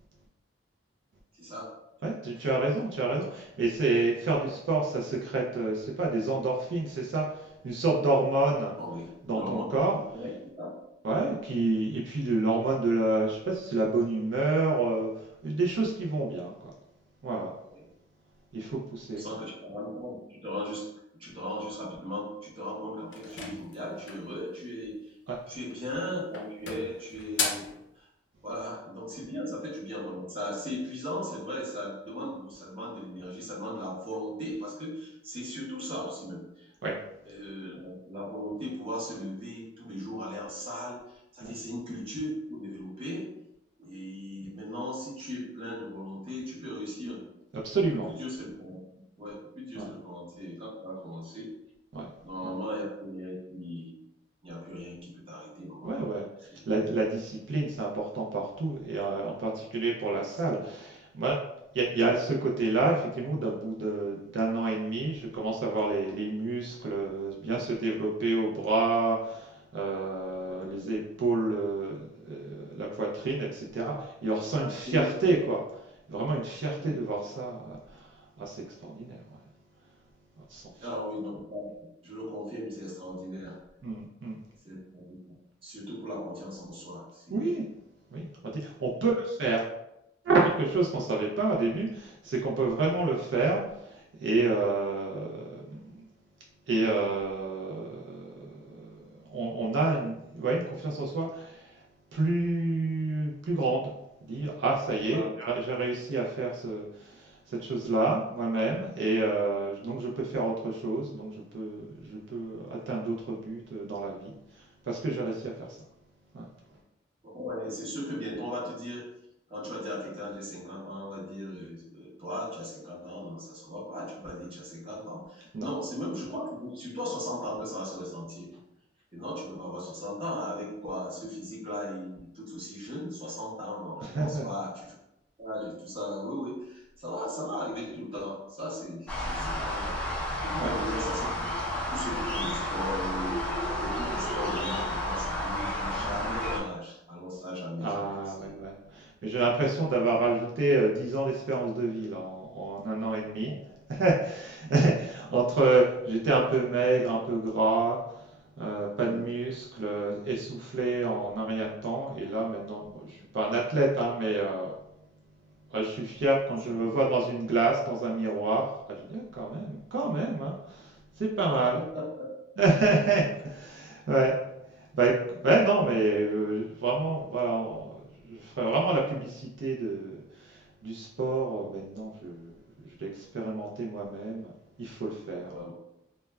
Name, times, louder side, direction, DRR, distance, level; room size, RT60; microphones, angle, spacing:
voice 1, 1.3-1.8 2.4-2.5 8.8-10.3 10.6-10.7 17.7-17.9 19.2-20.9 21.1-25.1 25.5-27.7 28.0-28.1 28.4-36.7 37.2-43.3 43.8-47.3 47.9-48.8 49.2-51.5 52.2-54.0 54.4-56.1 56.5-56.7 70.6-70.7 73.8-73.9 74.6-75.4 76.8-77.0 80.8-83.6 84.6-87.7 88.9-89.1 105.0-105.3 117.3-119.1 119.5-128.6 129.1-134.9 135.4-140.0 140.4-141.5 141.9-148.6 150.1-150.3 153.4-153.6 158.9-159.2 166.8-166.9 171.5-172.3 172.9-173.0 185.5-185.7, left 1 dB, 30° right, -4 dB, 0.7 m, -38 dB
voice 2, 2.0-8.7 9.3-10.0 11.0-16.5 17.2-17.5 18.5-19.2 25.3-25.4 36.8-36.9 41.4-41.5 47.6-48.1 49.8-49.9 51.9-52.1 52.4-52.5 55.8-56.3 56.7-61.4 61.7-73.9 74.2-75.6 76.1-78.1 78.4-79.2 80.5-80.6 83.8-84.4 87.3-87.6 88.1-89.6 90.2-96.0 96.7-99.0 99.3-101.7 102.1-103.9 104.2-114.3 114.8-115.5 116.3-116.5 125.5-125.7 134.0-134.5 140.3-140.7 147.8-153.5 153.9-158.3 158.6-164.7 165.7-171.8 172.6-174.3 174.8-177.9 178.3-182.5 182.8-184.5 184.8-185.7, right 3 dB, 70° right, -2 dB, 0.4 m, -29 dB
Front Door Open Close Interior, 23.1-24.3 25.6-26.0 26.3-27.8, left 4 dB, 70° left, 0.5 m, -35 dB
sound 1, 139.1-146.6, left 1 dB, 5° left, 0.4 m, -31 dB
2.2 x 2.1 x 3.3 m, 0.81 s
head